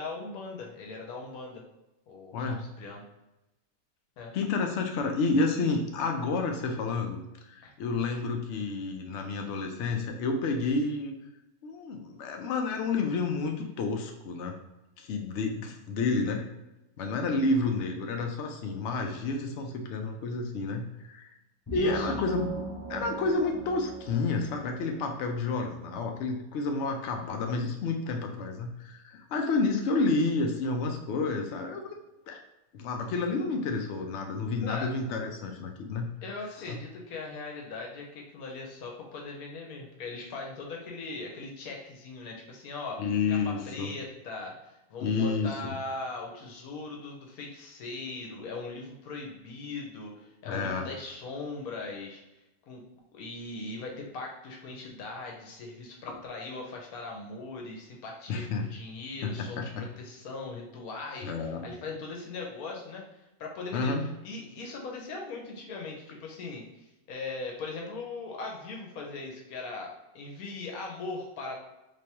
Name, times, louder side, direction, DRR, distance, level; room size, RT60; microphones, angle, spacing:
voice 1, 0.0-1.6 2.1-3.0 4.2-4.3 7.6-7.7 21.7-22.1 34.6-34.9 36.2-43.0 43.3-52.8 53.1-63.9 64.2-71.6, left 3 dB, 85° left, 0 dB, 1.2 m, -40 dB
voice 2, 2.3-2.7 4.3-7.2 7.5-11.1 11.6-14.6 15.0-16.5 17.0-21.3 21.7-22.6 22.9-32.0 32.3-32.4 32.7-36.1 36.7-36.8 43.0-43.9 45.0-45.7 50.4-50.9 58.3-58.7 59.2-59.8 61.2-61.6 63.7-64.0, left 3 dB, 65° left, 3 dB, 0.7 m, -30 dB
Magyar gong, 21.7-25.2, right 3 dB, 20° left, 0.7 m, -39 dB
3.4 x 3.0 x 2.8 m, 0.96 s
omnidirectional pair, 1.5 m